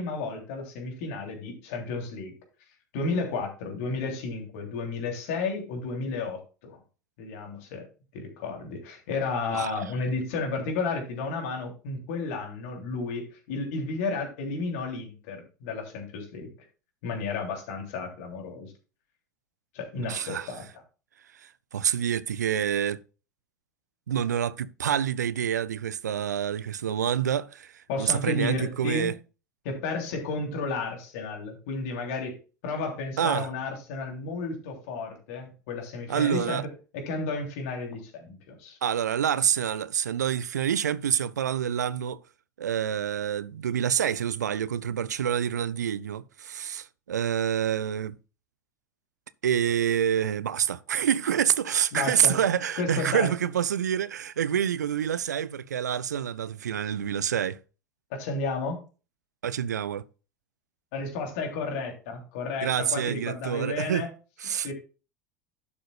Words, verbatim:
prima volta alla semifinale di Champions League? duemilaquattro, duemilacinque, duemilasei o duemilaotto? Vediamo se ti ricordi. Era un'edizione particolare, ti do una mano, in quell'anno lui, il, il Villarreal eliminò l'Inter dalla Champions League in maniera abbastanza clamorosa, cioè inaspettata. Posso dirti che non ho la più pallida idea di questa, di questa domanda, non Posso anche saprei neanche dirti come... che perse contro l'Arsenal, quindi magari prova a pensare a un Ah, Arsenal molto forte, quella semifinale di allora... Champions, e che andò in finale di Champions. Allora, l'Arsenal, se andò in finale di Champions, stiamo parlando dell'anno eh, duemilasei, se non sbaglio, contro il Barcellona di Ronaldinho. Eh, e basta. Questo, questo Basta, è, questo è quello che sai. posso dire. E quindi dico duemilasei perché l'Arsenal è andato in finale nel duemilasei. Accendiamo? Accendiamola. La risposta è corretta, corretta, qua ti Grazie, ricordavi direttore. bene. Ti-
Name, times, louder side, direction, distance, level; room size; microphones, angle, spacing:
voice 1, 0.0-2.3 2.9-6.8 7.2-7.9 8.1-16.5 17.0-18.7 19.7-20.6 27.9-29.1 29.6-32.3 32.6-38.8 51.9-52.4 52.8-53.3 58.1-58.8 60.9-64.1 64.6-64.7, left 3 dB, 60° left, 3.1 m, -32 dB
voice 2, 20.1-20.5 21.3-23.0 24.1-29.1 33.2-33.5 36.1-36.6 38.8-42.2 42.6-48.2 49.4-57.6 59.4-60.1 62.6-64.1 64.4-64.7, right 9 dB, 75° right, 0.5 m, -27 dB
11.5 x 7.7 x 2.3 m
figure-of-eight pair, 75°, 9 cm